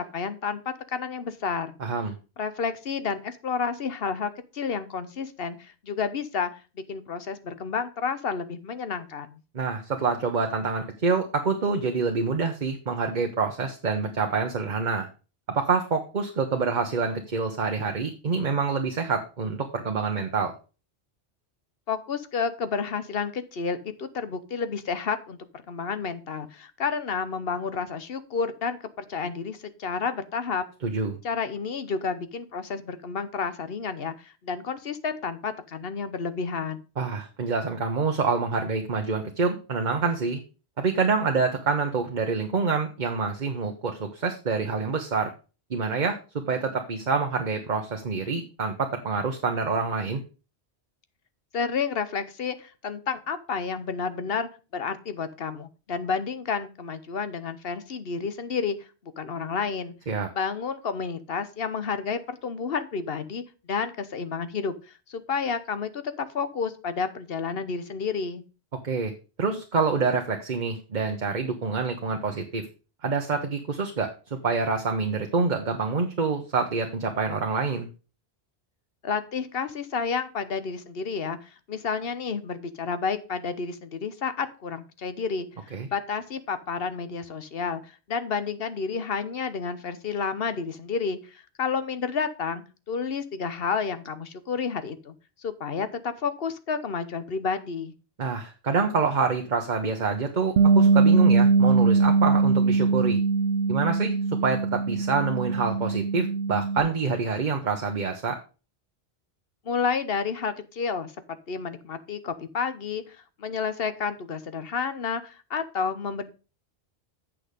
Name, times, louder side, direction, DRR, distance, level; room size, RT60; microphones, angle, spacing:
voice 1, 0.0-1.7 2.4-6.5 6.9-9.4 21.9-25.4 25.7-30.6 31.2-36.8 51.5-58.9 59.2-59.9 60.3-63.4 63.7-64.7 65.1-68.4 79.0-95.1 95.4-97.9 109.6-111.1 111.5-116.2, left 5 dB, 60° left, 12 dB, 1.1 m, -30 dB
voice 2, 1.8-2.2 9.5-15.1 15.5-20.5 30.8-31.2 37.0-40.4 40.8-45.3 45.7-50.2 60.1-60.3 68.8-69.1 69.4-72.7 73.0-77.9 85.7-85.9 98.2-103.2 103.7-104.1 104.4-108.4, right 4 dB, 45° right, 4 dB, 1.1 m, -27 dB
Bass guitar, 100.6-106.8, right 4 dB, 65° right, 0.8 m, -21 dB
8.4 x 6.1 x 5.2 m, 0.32 s
omnidirectional pair, 1.1 m